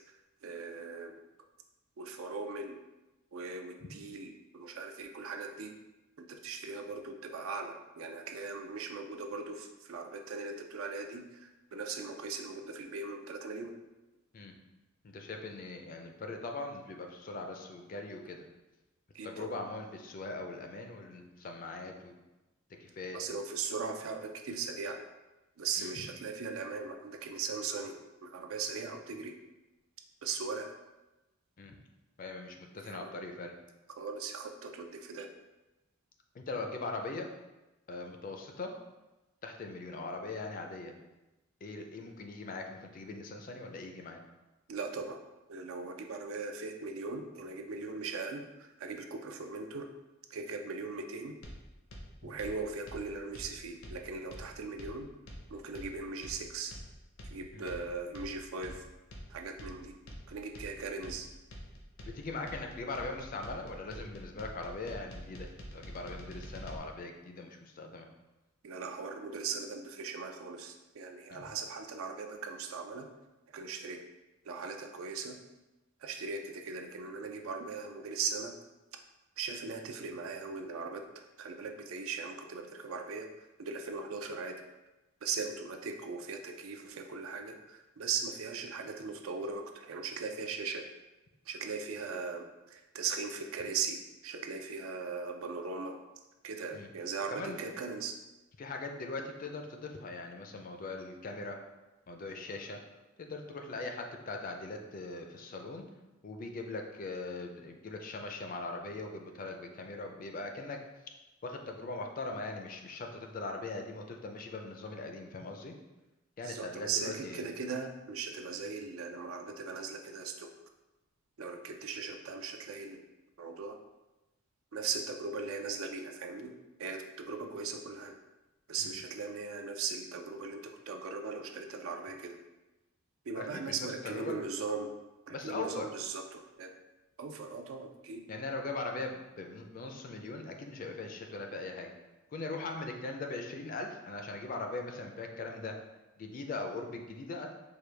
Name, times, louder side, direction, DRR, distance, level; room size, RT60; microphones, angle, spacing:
voice 1, 0.1-1.2 2.0-2.8 3.3-5.7 6.2-13.7 19.1-19.5 23.1-25.0 25.6-29.3 30.2-30.8 32.9-33.1 34.0-35.3 44.7-45.2 45.5-49.9 50.3-51.4 52.2-55.1 55.5-56.7 57.3-58.9 59.3-59.9 60.3-61.3 68.6-73.1 73.5-74.0 74.4-75.4 76.0-78.6 79.4-83.3 83.6-84.6 85.2-90.9 91.5-96.0 96.4-98.2 116.4-120.5 121.4-123.0 123.4-123.8 124.7-126.5 126.8-128.2 128.7-132.4 133.2-134.9 135.3-136.7 137.2-138.3, right 4 dB, 80° right, 4 dB, 0.4 m, -39 dB
voice 2, 15.0-18.4 19.2-22.1 22.8-23.4 25.8-25.9 31.6-31.8 32.2-33.5 36.3-37.3 37.9-38.7 39.4-40.9 41.6-44.2 52.2-52.3 57.5-57.7 62.0-65.5 65.7-68.1 71.3-71.5 96.7-96.9 97.3-97.6 98.6-101.6 102.1-102.8 103.2-105.8 106.2-110.8 111.4-115.7 116.4-117.4 128.8-128.9 133.4-133.8 134.0-134.4 135.3-135.9 138.3-141.9 142.3-145.7 146.2-147.5, left 3 dB, 40° left, 3 dB, 0.4 m, -40 dB
sound 1, 51.4-66.8, equal, 80° left, 0.7 m, -47 dB
4.6 x 2.2 x 3.3 m, 1.0 s
head